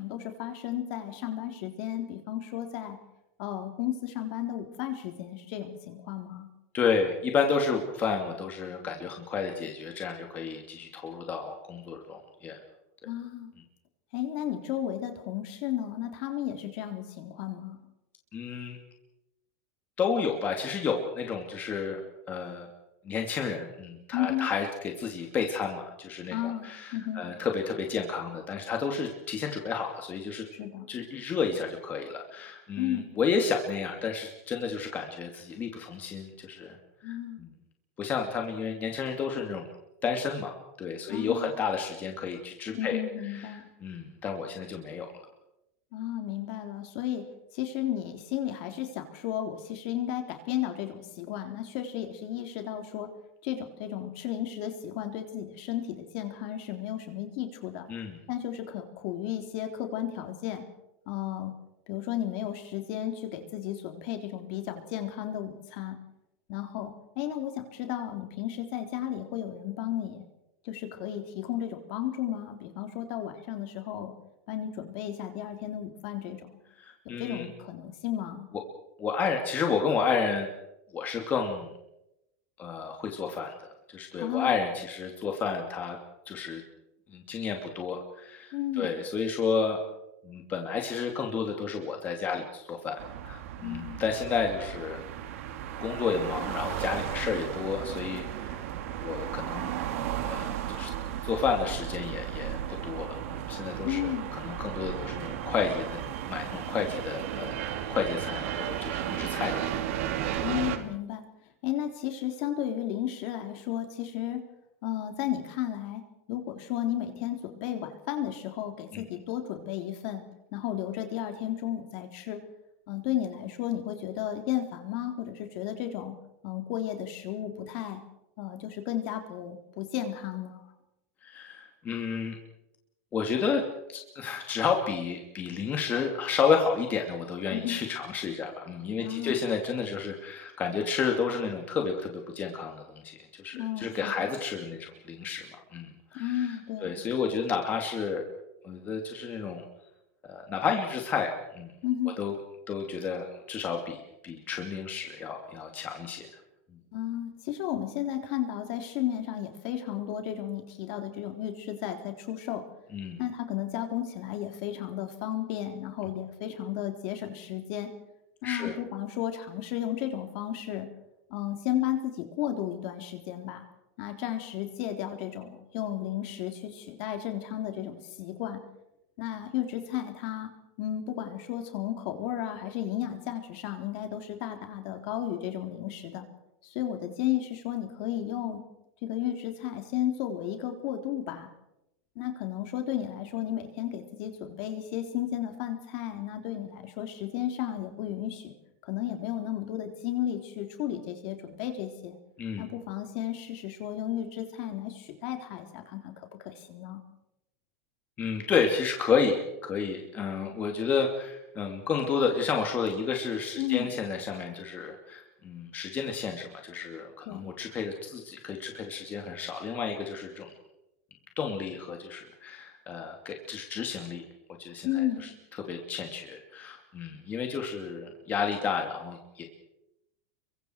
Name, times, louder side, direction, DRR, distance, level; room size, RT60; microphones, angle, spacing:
voice 1, 0.0-3.0 3.4-6.5 13.0-13.5 14.1-17.8 24.1-24.5 26.3-27.2 30.5-30.9 32.8-33.1 37.0-37.4 41.1-41.5 42.7-43.7 45.9-53.1 53.4-57.9 58.3-60.7 61.1-61.5 61.9-66.0 66.5-70.3 70.6-74.1 74.5-76.4 77.1-78.5 84.2-84.6 88.5-88.9 93.6-94.0 103.8-104.3 110.4-111.2 111.6-114.4 114.8-116.0 116.3-122.4 122.9-126.1 126.4-128.0 128.4-130.6 137.5-137.8 139.0-139.4 143.5-144.3 146.1-147.0 151.8-152.2 156.9-162.6 163.2-167.9 168.4-170.9 171.3-173.6 174.0-178.6 179.2-180.5 180.8-186.3 186.6-188.6 189.0-191.5 192.2-198.5 198.8-202.2 202.6-207.0 213.6-213.9 217.3-217.4 224.8-225.2, left 12 dB, 50° left, 5 dB, 3.7 m, -33 dB
voice 2, 6.7-12.6 18.3-18.8 20.0-22.0 22.3-22.7 23.0-30.5 30.9-36.8 37.0-37.5 38.0-39.7 40.0-45.1 57.9-58.2 76.8-77.4 79.0-80.5 80.9-81.7 82.6-83.5 83.9-86.0 86.3-86.6 87.1-89.8 90.2-95.0 95.8-98.6 99.0-99.8 100.2-100.9 101.2-107.6 107.9-109.6 118.9-119.0 131.2-132.4 133.1-133.6 133.9-146.6 146.8-148.3 148.6-149.6 150.2-151.7 152.2-152.4 152.7-156.3 162.9-163.2 168.4-168.8 202.4-202.7 208.2-220.5 221.4-224.2 224.6-225.3 225.7-229.4, left 5 dB, 25° left, 2 dB, 2.7 m, -31 dB
sound 1, 93.0-110.8, right 11 dB, 70° right, 2.8 m, -34 dB
30.0 x 24.0 x 4.7 m, 0.85 s
supercardioid pair, 165°, 8 cm